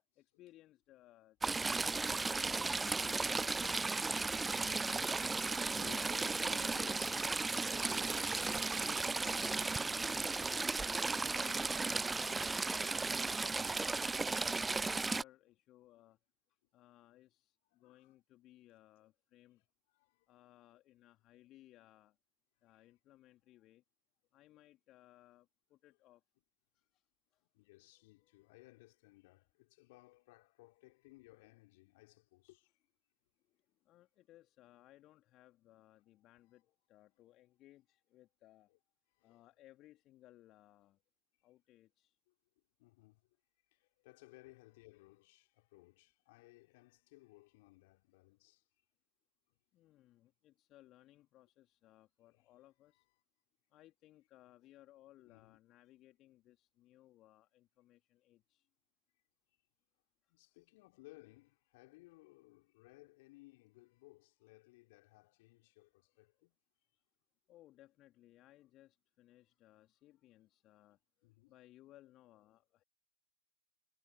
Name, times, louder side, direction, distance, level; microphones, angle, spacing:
voice 1, 0.2-1.4 2.7-3.2 12.2-16.2 16.7-19.6 20.3-22.1 22.6-23.8 24.3-26.2 33.9-38.7 39.2-41.0 41.4-42.1 49.7-53.0 53.7-58.6 67.5-71.0 71.5-72.8, left 15 dB, 35° left, 2.1 m, -63 dB
Stream / Trickle dribble, 1.4-15.2, right 3 dB, 10° right, 0.3 m, -35 dB
voice 2, 5.7-11.1 15.9-16.0 17.7-18.1 19.9-20.3 22.6-22.9 27.5-32.7 36.5-36.6 38.7-38.8 39.1-39.4 42.3-42.4 42.8-43.4 43.7-48.6 52.3-52.5 52.8-53.2 55.2-55.8 60.3-66.6 71.2-71.6, left 22 dB, 50° left, 3.7 m, -61 dB
figure-of-eight pair, 95°, 0 cm